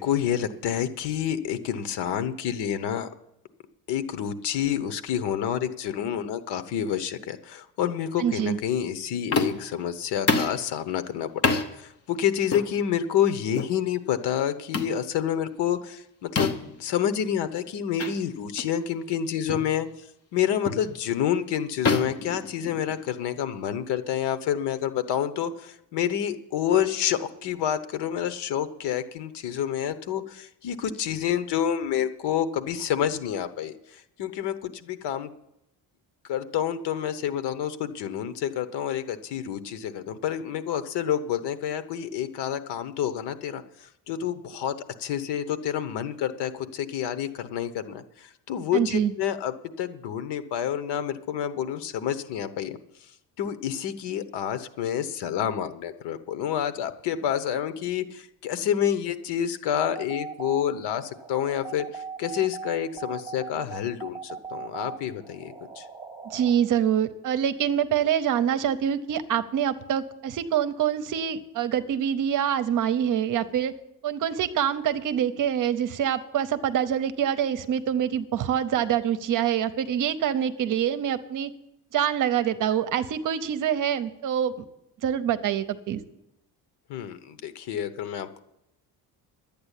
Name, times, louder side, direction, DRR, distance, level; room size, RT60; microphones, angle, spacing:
voice 1, 0.0-3.1 3.9-16.5 16.8-19.9 20.3-33.7 34.2-35.3 36.3-43.6 44.1-44.7 45.0-49.5 49.8-52.8 53.4-65.8 86.9-88.4, left 9 dB, 80° left, 12 dB, 1.1 m, -28 dB
voice 2, 8.2-8.6 48.7-49.1 66.2-73.7 74.0-81.5 81.9-84.6 85.0-86.0, right 9 dB, 50° right, 12 dB, 0.8 m, -25 dB
sound 1, 9.3-9.7 10.3-10.6 11.4-11.7 12.5-12.7 13.5-13.7 14.7-15.0 16.4-16.7 18.0-18.1 18.6-18.7 19.5-19.7 20.6-20.9 21.8-23.1, left 3 dB, 35° left, 1.0 m, -26 dB
sound 2, 59.7-66.5, right 5 dB, 15° right, 1.6 m, -39 dB
11.5 x 8.7 x 8.3 m, 0.84 s
cardioid pair, 170°, 40 cm